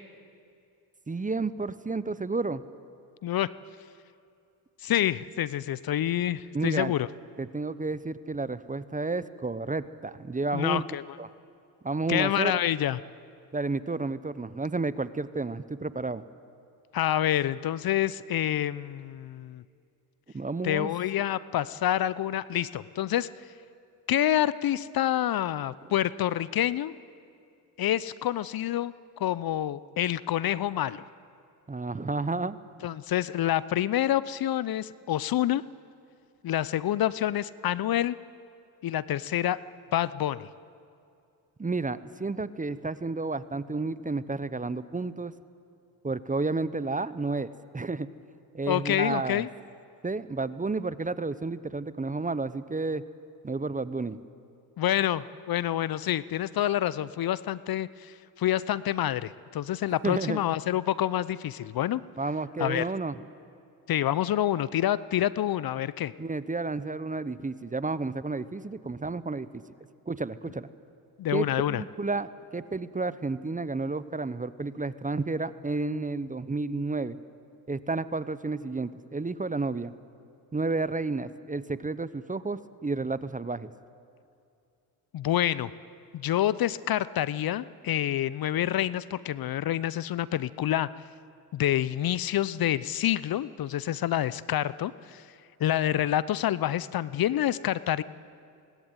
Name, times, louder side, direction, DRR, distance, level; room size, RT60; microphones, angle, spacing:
voice 1, 1.1-2.6 6.5-6.9 7.4-10.8 11.2-11.3 11.8-12.6 13.5-16.2 20.3-20.9 31.7-32.6 41.6-45.3 46.0-48.1 48.5-49.5 50.0-53.0 53.4-54.2 60.0-60.4 62.2-63.2 66.2-69.6 70.1-70.7 71.3-77.2 77.7-79.9 80.5-83.7, right 3 dB, 15° right, 15 dB, 0.9 m, -31 dB
voice 2, 4.8-7.1 10.5-11.0 12.1-13.0 16.9-19.6 20.6-23.3 24.1-26.9 27.8-28.9 29.2-31.0 32.8-35.6 36.4-38.2 38.8-39.6 39.9-40.5 48.7-49.5 54.8-62.0 62.6-62.8 63.9-66.1 71.2-71.8 85.1-85.7 86.1-90.9 91.5-95.2 95.6-98.0, left 12 dB, 50° left, 18 dB, 0.7 m, -27 dB
20.5 x 18.5 x 9.1 m, 2.5 s
hypercardioid pair, 55°, 45 cm